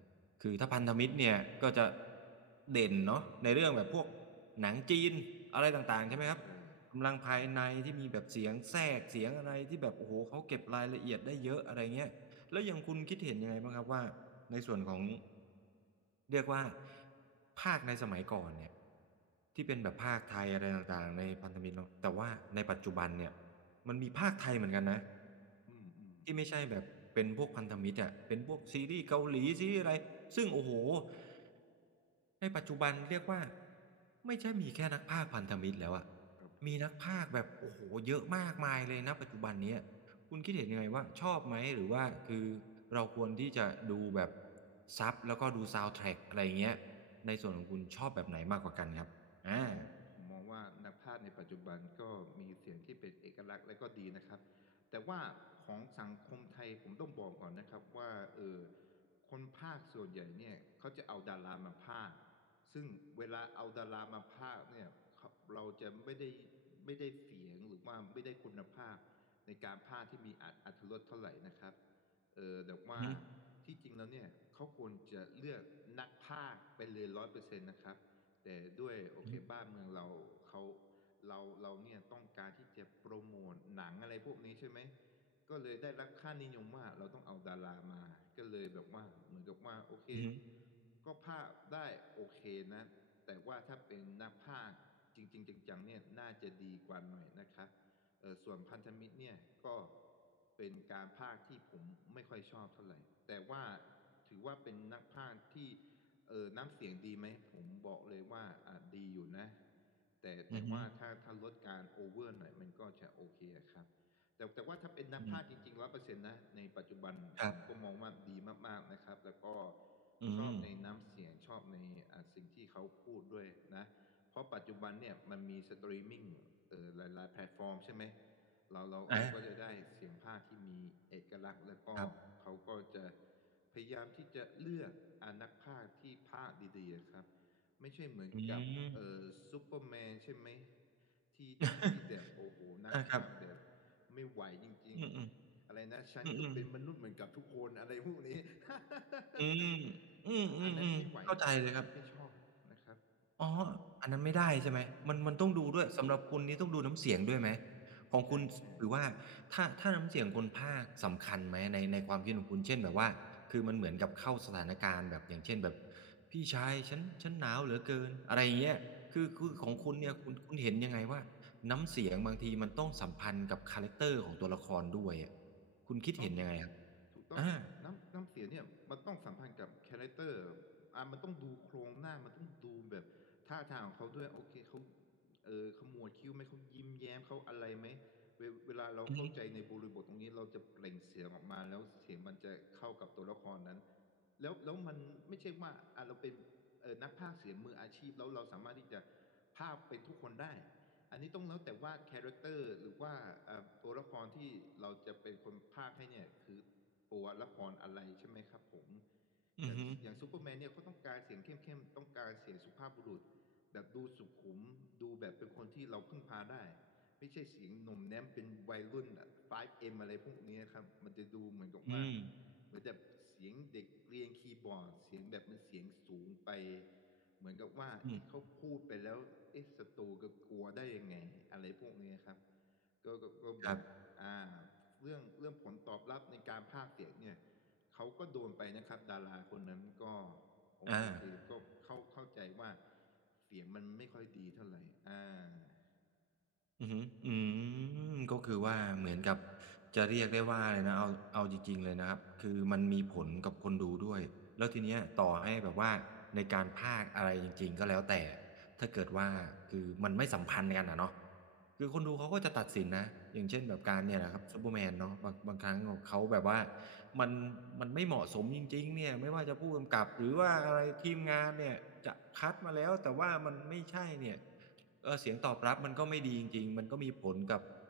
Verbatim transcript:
คือถ้าพันธมิตรเนี่ยก็จะเด่นเนาะในเรื่องแบบพวกหนังจีนอะไรต่างๆใช่ไหมครับอืมกำลังภายในที่มีแบบเสียงแทรกเสียงอะไรที่แบบโอ้โฮเขาเก็บรายละเอียดได้เยอะอะไรเงี้ยแล้วอย่างคุณคิดเห็นยังไงบ้างครับว่าในส่วนของเรียกว่าภาคในสมัยก่อนเนี่ยที่เป็นแบบภาคไทยอะไรต่างๆในพันธมิตรเนาะแต่ว่าในปัจจุบันเนี่ยมันมีภาคไทยเหมือนกันนะ อืมที่ไม่ใช่แบบเป็นพวกพันธมิตรอะเป็นพวกซีรีส์เกาหลีซีรีส์อะไรซึ่งโอ้โฮในปัจจุบันเรียกว่าไม่ใช่มีแค่นักพากย์พันธมิตรแล้วอะๆครับมีนักพากย์แบบโอ้โฮเยอะมากมายเลยณปัจจุบันเนี้ยคุณคิดเห็นยังไงว่าชอบไหมหรือว่าคือเราควรที่จะดูแบบซับแล้วก็ดูซาวนด์แทร็กอะไรอย่างเงี้ยในส่วนของคุณชอบแบบไหนมากกว่ากันครับอาอ๋อผมมองว่านักพากย์ในปัจจุบันก็มีเสียงที่เป็นเอกลักษณ์และก็ดีนะครับแต่ว่าของสังคมไทยผมต้องบอกก่อนนะครับว่าเอ่อคนพากย์ส่วนใหญ่เนี่ยเขาจะเอาดารามาพากย์ซึ่งเวลาเอาดารามาพากย์เนี่ยเขาเราจะไม่ได้ไม่ได้เสียงหรือว่าไม่ได้คุณภาพในการพากย์ที่มีอรรถอรรถรสเท่าไรนะครับเอ่อแต่ว่าอือฮึที่จริงแล้วเนี่ยเขาควรจะเลือกนักพากย์ไปเลยหนึ่งร้อยเปอร์เซ็นต์นต์นะครับ แต่ด้วยโอเคอือฮึบ้านเมืองเราเขาเราเราเนี่ยต้องการที่จะโพรโมตหนังอะไรพวกนี้ใช่ไหมก็เลยได้รับค่านิยมว่าเราต้องเอาดารามาก็เลยแบบว่าเหมือนกับว่าโอเคอือฮึก็พากย์ได้โอเคนะแต่ว่าถ้าเป็นนักพากย์จริงๆจังๆเนี่ยน่าจะดีกว่าหน่อยนะครับเอ่อส่วนพันธมิตรเนี่ยก็เป็นการพากย์ที่ผมไม่ค่อยชอบเท่าไรแต่ว่าถือว่าเป็นนักพากย์ที่ เออน้ำเสียงดีไหมผมบอกเลยว่าอ่าดีอยู่นะแต่อือฮึแต่ว่าถ้าถ้าลดการโอเวอร์หน่อยมันก็จะโอเคอะครับแต่แต่ว่าถ้าเป็นนักพากย์จอืมริงๆหนึ่งร้อยเปอร์เซ็นต์นต์นะในปัจจุบันผมก็ครับมองว่าดีมากๆนะครับแล้วก็อืชอบมในน้ำเสียงชอบในอ่าสิ่งที่เขาพูดด้วยนะเพราะปัจจุบันเนี่ยมันมีสตรีมมิงเอ่อหลายๆแพลตฟอร์มใช่ไหมเราเราอาเราก็จะได้เสียงพากย์ที่มีเอกลักษณ์แล้วก็ครับเขาก็จะ พยายามที่จะเลือกอ่านักพากย์ที่พากย์ดีๆอะครับไม่ใช่เหมือนอืกับเอ่ม อซูเปอร์แมนใช่ไหมที่ที่ที่แบบโอ้โฮนักอาครับพากย์แบบไม่ไหวจริงอืมๆอะไรนะฉันๆก็เป็นมอืมๆนุษย์เหมือนกับทุกคนอะไรพวกนี้ อืมอือันนั้นมไม่ไหวๆเข้าใจเลยครับไม่ชอบนะครับอ๋ออันนั้นไม่ได้ใช่ไหมมันมันต้องดูด้วยสำหรับคุณนี่ต้องดูน้ำเสียงด้วยไหมของคุณสใช่ถือว่าถ้าถ้าน้ำเสียงคนพากย์สำคัญไหมในในความคิดของคุณเช่นแบบว่าคือมันเหมือนกับเข้าสถานการณ์แบบอย่างเช่นแบบพี่ชายฉันฉันหนาวเหลือเกินอะไรอย่างเงี้ยคือคือของคุณเนี่ยคุณคุณเห็นยังไงว่าน้ำเสียงบางทีมันต้องสัมพันธ์กับคาแรกเตอร์ของตัวละครด้วยอะคุณคิดเห็ถูกต้อง นยังไงครับถูกต้องอาน้ำน้ำเสียงเนี่ยมันต้องสัมพันธ์กับคาแรกเตอร์อ่ามันต้องดูโครงหน้ามันต้องดูแบบท่าทางของเขาด้วยโอเคเขาเอ่อขมวดคิ้วไหมเขายิ้มแย้มเขาอะไรไหมเวเวลาเราอือฮึเข้าใจในบริบทตรงนี้เราจะเปล่งเสียงออกมาแล้วเสียงมันจะเข้ากับตัวละครนั้นแล้วแล้วมันไม่ใช่ว่าอ่าเราเป็นเอ่อนักพากย์เสียงมืออาชีพแล้วเราสามารถที่จะพากย์เป็นทุกคนได้ อันนี้ต้องแล้วแต่ว่าคาแรกเตอร์หรือว่าอ่าตัวละครที่เราจะเป็นคนพากย์ให้เนี่ยคือตัวละครอะไรใช่ไหมครับผมอย่างอือฮึอย่างซูเปอร์แมนเนี่ยเขาต้องการเสียงเข้มๆต้องการเสียงสุภาพบุรุษแบบดูสุขุมดูแบบเป็นคนที่เราพึ่งพาได้ไม่ใช่เสียงหน่มแน้มเป็นวัยรุ่นอะ ไฟว์ เอ็ม อะไรพวกนี้ครับมันจะดูเหมือนกับว่าอืมเหมือนแบบเสียงเด็กเรียนคีย์บอร์ดเสียงแบบมันเสียงสูงไป เหมือนกับว่าอืมเอ๊ะเขาพูดไปแล้วเอ๊ะศัตรูจะกลัวได้ยังไงอะไรพวกนี้ครับก็ก็ก็แบบครับอ่าเรื่องเรื่องผลตอบรับในการพากย์เสียงเนี่ยเขาก็โดนไปนะครับดาราคนนั้นก็โออา โอเคก็เข้าเข้าใจว่าเสียงมันไม่ค่อยดีเท่าไรอาอือฮึอืมก็คือว่าเหมือนกับจะเรียกได้ว่าอะไรนะเอาเอาจริงๆเลยนะครับคือมันมีผลกับคนดูด้วยแล้วทีเนี้ยต่อให้แบบว่าในการพากย์อะไรจริงๆก็แล้วแต่ถ้าเกิดว่าคือมันไม่สัมพันธ์กันอะเนาะคือคนดูเขาก็จะตัดสินนะอย่างเช่นแบบการเนี่ยแหละครับ Superman เนาะบางบางครั้งของเขาแบบว่ามันมันไม่เหมาะสมจริงๆเนี่ยไม่ว่าจะผู้กำกับหรือว่าอะไรทีมงานเนี่ยจะคัตมาแล้วแต่ว่ามันไม่ใช่เนี่ย เออเสียงตอบรับมันก็ไม่ดีจริงๆมันก็มีผลกับ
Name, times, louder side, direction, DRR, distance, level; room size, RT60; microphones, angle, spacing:
voice 1, 0.4-2.0 2.7-4.1 4.6-6.4 6.9-14.1 14.5-15.2 16.3-17.0 17.6-18.7 19.6-23.3 23.8-25.0 26.3-26.9 27.2-30.0 30.3-31.4 32.4-33.5 34.2-36.0 36.6-39.8 40.3-42.6 42.9-44.3 44.9-46.8 47.2-49.1 49.4-49.8 73.0-73.2 79.3-79.4 90.1-90.4 110.5-110.9 115.2-115.4 117.4-117.5 120.2-120.7 129.1-129.3 132.0-132.1 138.3-139.0 141.6-142.0 142.9-143.3 144.9-145.3 146.2-146.7 149.4-149.9 150.2-151.9 153.4-157.6 157.9-163.2 163.5-168.8 169.1-175.3 175.9-176.7 177.4-177.6 189.1-189.3 209.6-210.0 221.9-222.3 228.0-228.2 233.6-233.8 240.9-241.2 246.8-254.3 254.6-256.0 256.3-261.1 261.8-274.4 275.0-277.6, right 8 dB, 75° right, 13 dB, 0.8 m, -38 dB
voice 2, 6.1-6.7 7.3-7.5 25.7-26.6 36.4-36.9 49.5-58.7 59.2-62.2 62.7-69.0 69.5-71.7 72.4-73.3 73.6-78.0 78.4-80.8 81.2-84.9 85.5-90.3 91.0-92.9 93.3-94.8 95.1-97.7 98.2-99.9 100.6-103.8 104.3-105.8 106.3-109.6 110.2-113.8 114.4-119.7 120.3-123.9 124.3-126.4 126.7-128.1 128.7-133.1 133.7-137.3 137.8-138.7 138.9-140.7 141.3-141.6 141.9-145.2 145.7-149.7 150.6-153.0 153.5-153.7 155.4-155.7 158.3-158.9 169.4-170.2 176.2-176.5 177.1-177.5 177.8-180.6 180.9-184.9 185.3-193.8 194.4-196.5 196.8-199.0 199.3-200.7 201.1-206.6 207.1-209.0 209.7-213.2 213.7-216.8 217.2-219.2 219.5-222.2 222.7-226.8 227.4-232.4 233.0-233.9 234.2-234.7 235.0-237.4 237.9-240.4 240.8-242.8 243.5-245.8 264.1-264.8, left 5 dB, 60° left, 10 dB, 1.2 m, -51 dB
sound 1, 172.6-174.4, equal, 5° right, 1.2 m, -56 dB
29.5 x 23.0 x 6.7 m, 2.5 s
wide cardioid pair, 115°, 29 cm